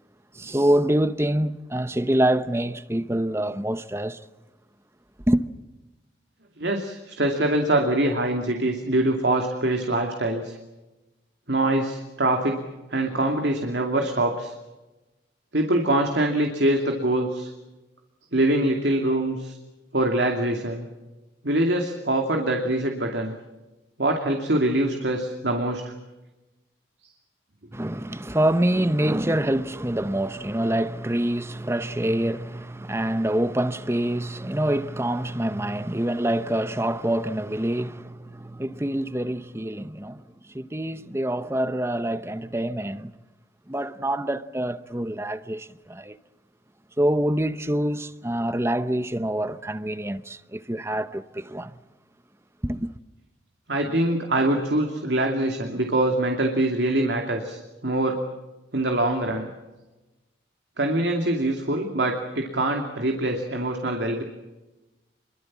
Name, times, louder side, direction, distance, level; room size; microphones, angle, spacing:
voice 1, 0.3-4.2 5.3-5.5 27.7-43.1 43.7-46.2 47.0-51.8 52.6-52.9, right 1 dB, 15° right, 0.9 m, -26 dB
voice 2, 6.6-10.6 11.5-12.6 12.9-14.5 15.5-17.5 18.3-19.6 19.9-20.9 21.4-23.3 24.0-25.9 53.7-58.2 58.7-59.5 60.8-64.2, right 1 dB, 65° right, 2.6 m, -24 dB
27.0 x 23.0 x 7.5 m
head